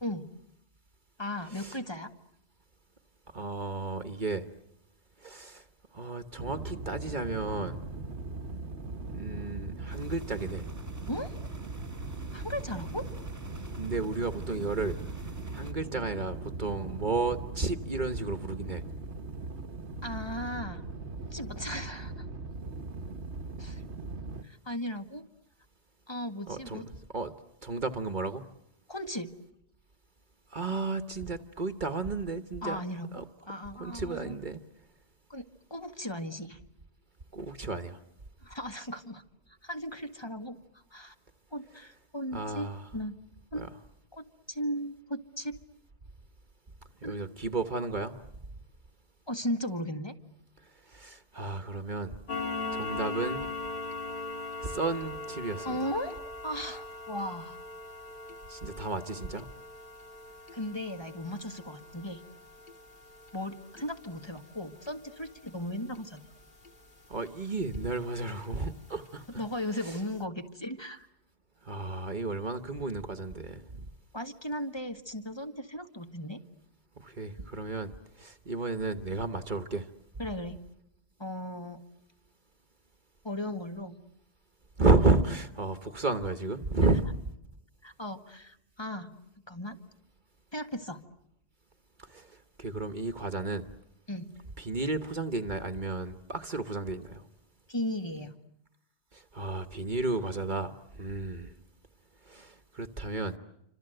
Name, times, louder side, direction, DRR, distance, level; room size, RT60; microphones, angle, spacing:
voice 1, 1.2-2.1 11.1-11.3 12.3-13.1 20.0-20.9 21.2-22.3 23.6-23.8 24.4-25.2 26.1-26.9 28.9-29.3 32.6-34.4 35.3-35.5 35.7-36.6 38.4-39.2 39.6-40.6 40.9-41.1 41.5-42.7 42.9-43.2 43.5-43.6 44.1-45.5 47.0-47.2 49.3-50.1 55.6-56.2 56.4-57.6 60.5-62.2 63.3-66.2 69.3-71.1 74.1-76.4 80.2-80.6 81.2-81.8 83.2-84.0 86.8-86.9 87.8-89.2 89.5-89.8 90.5-91.0 94.1-94.3 97.7-98.3, equal, 25° left, 6 dB, 1.7 m, -36 dB
voice 2, 3.3-4.5 5.2-5.6 5.9-7.8 9.1-10.6 13.8-15.0 15.5-18.8 26.5-26.8 27.1-27.3 27.6-28.4 30.5-32.8 33.1-33.2 33.8-34.6 37.3-38.0 42.3-42.9 43.5-43.7 47.0-48.2 50.9-52.2 52.7-53.5 54.6-55.9 58.5-59.5 67.1-69.4 69.8-70.0 71.6-73.8 77.0-77.9 78.2-79.9 84.8-87.2 92.1-92.3 92.6-93.7 94.6-97.2 99.1-101.5 102.2-103.4, right 3 dB, 45° right, 9 dB, 1.4 m, -32 dB
sound 1, 6.4-24.4, right 3 dB, 85° right, 1.6 m, -39 dB
sound 2, 9.9-15.7, right 1 dB, 15° right, 1.8 m, -48 dB
sound 3, 52.3-67.4 67.7-68.0 68.4-68.5 69.0-69.1 69.5-69.6 69.9-70.1, left 3 dB, 50° left, 2.5 m, -41 dB
28.5 x 26.0 x 7.9 m, 0.79 s
omnidirectional pair, 1.1 m